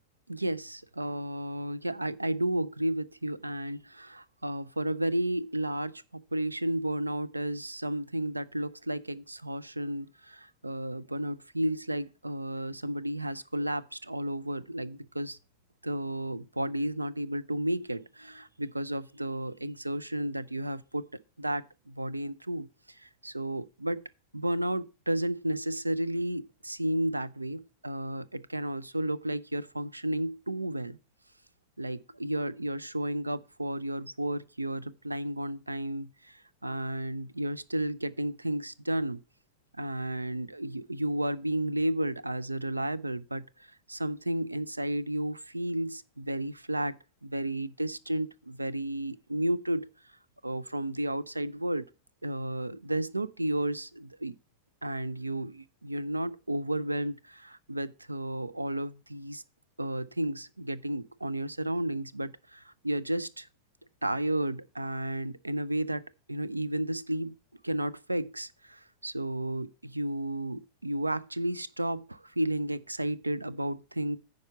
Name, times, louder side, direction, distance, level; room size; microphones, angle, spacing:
voice 1, 0.3-15.4 15.8-21.0 21.4-24.0 24.3-31.0 31.8-39.2 39.8-47.0 47.2-49.9 50.4-51.9 52.2-54.4 54.8-59.4 59.8-63.5 64.0-66.0 66.3-67.4 67.6-74.2, right 1 dB, 85° right, 0.4 m, -32 dB
9.5 x 4.8 x 6.7 m
figure-of-eight pair, 90°, 0 cm